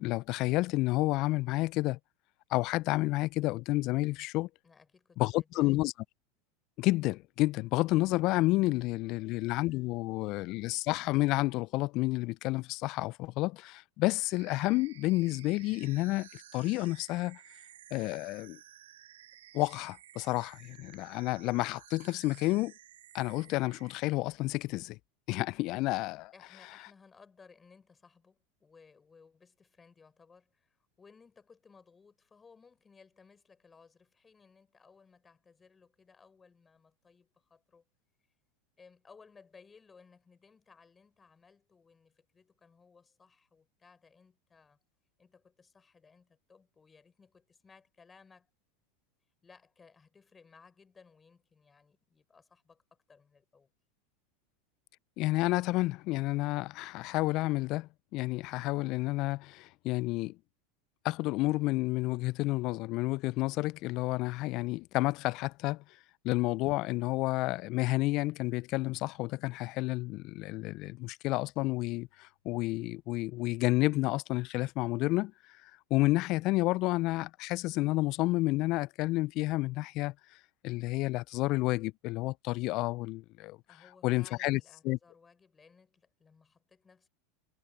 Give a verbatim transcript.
لو تخيّلت إن هو عمل معايا كده أو حد عامل معايا كده قدّام زمايلي في الشغل، لأ أكيد كنت بغض هتتضايق. النظر جدًا، جدًا، بغض النظر بقى مين ال ال ال اللي عنده الصح ومين اللي عنده الغلط، مين اللي بيتكلّم في الصح أو في الغلط، بس الأهم بالنسبة لي إن أنا الطريقة نفْسها آآ وقحة بصراحة، يعني لأ أنا لمّا حطّيت نفْسي مكانه، أنا قُلت أنا مش متخيّل هو أصلًا سِكِت إزاي، يعني أنا إحنا إحنا هنقدّر إن أنت صاحبه و و وbest friend يُعتبر، وإن أنت كنت مضغوط، فهو ممكن يلتمس لك العذر، في حين إن أنت أول ما تعتذر له كده، أول ما ما تطيّب بخاطره، آمم، أول ما تبيّن له إنك ندمت على اللي أنت عملته، وإن فكرته كان هو الصح وبتاع، ده أنت أنت كنت الصح، ده أنت الtop ويا ريتني كنت سمعت كلامك، لأ ك هتفرق معاه جدًا، ويمكن يعني يبقى صاحبك أكتر من الأول. يعني أنا أتمنى، يعني أنا هاحاول أعمل ده، يعني هاحاول إن أنا يعني آخُد الأمور من من وجهتين النظر، من وجهة نظرِك اللي هو أنا ح يعني كمدخل حتى للموضوع إن هو مهنيًا كان بيتكلّم صح وده كان هيحل ال ال ال المشكلة أصلًا و و و ويجنّبنا أصلًا الخلاف مع مديرنا، ومن ناحية تانية برضه أنا حاسس إن أنا مُصمِّم إن أنا أتكلّم فيها من ناحية اللي هي الاعتذار الواجب، اللي هو الطريقة وال هو فعلًا والانفعال الساذج. الاعتذار واجب، لإن أنت لمّا حطيت نفسك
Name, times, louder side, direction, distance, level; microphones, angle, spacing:
voice 1, 0.0-2.0 2.5-4.5 5.2-5.9 6.8-17.4 17.9-18.6 19.5-22.7 23.1-25.0 25.3-26.3 55.2-60.4 61.0-65.8 66.2-75.3 75.9-80.1 80.6-83.6 84.0-85.0, left 20 dB, 55° left, 0.3 m, -30 dB
voice 2, 4.6-5.8 9.0-9.8 10.2-10.3 26.3-37.8 38.8-44.8 45.2-48.5 49.4-53.7 83.6-87.1, left 5 dB, 20° left, 5.6 m, -61 dB
sound 1, 14.3-24.0, right 12 dB, 80° right, 1.6 m, -55 dB
sound 2, 71.5-72.7, left 14 dB, 80° left, 3.9 m, -69 dB
hypercardioid pair, 95°, 0 cm